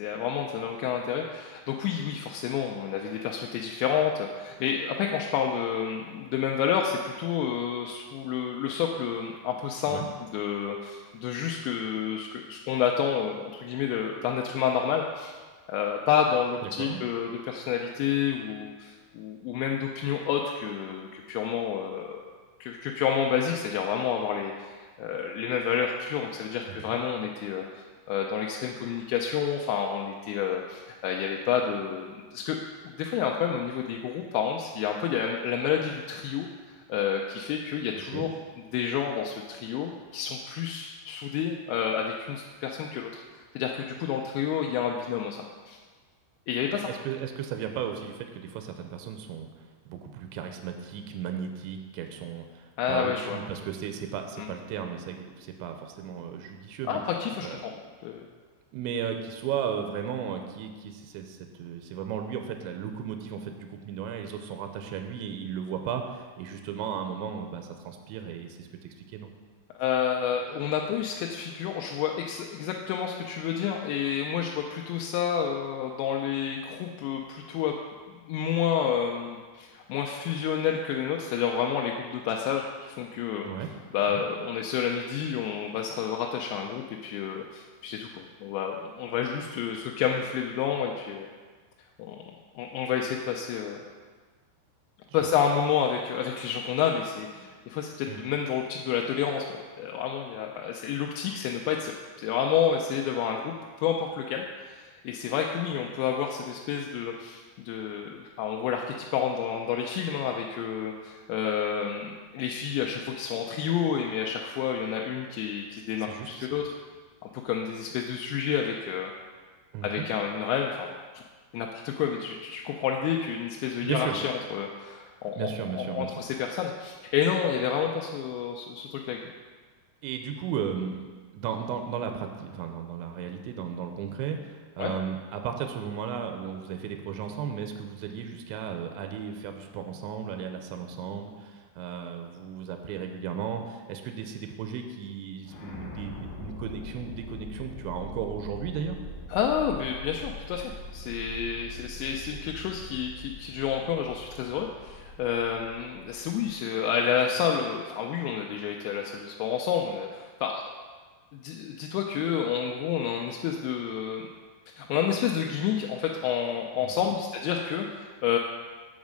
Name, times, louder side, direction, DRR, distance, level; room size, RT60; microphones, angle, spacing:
voice 1, 0.0-15.3 15.7-22.3 22.6-32.6 32.8-38.3 38.7-43.2 43.6-45.8 46.5-46.9 52.8-53.4 54.4-54.5 56.9-57.7 58.0-58.2 69.8-77.7 78.1-83.5 83.9-91.3 92.0-92.2 92.6-93.8 95.1-116.6 117.3-119.1 119.8-121.2 121.5-129.2 134.8-134.9 149.3-160.7 161.3-164.3 164.7-168.4, left 8 dB, 85° left, 1 dB, 2.7 m, -29 dB
voice 2, 46.7-49.5 49.9-57.0 57.4-57.8 58.7-69.3 83.4-83.7 84.1-84.2 95.1-95.4 97.4-97.5 98.1-98.2 116.1-116.7 119.7-120.1 123.8-124.2 125.4-126.2 130.0-131.1 131.3-149.0, right 8 dB, 80° right, 5 dB, 2.8 m, -35 dB
sound 1, 145.4-156.5, left 2 dB, 45° left, 1.6 m, -42 dB
7.2 x 5.2 x 6.3 m, 1.4 s
omnidirectional pair, 5.4 m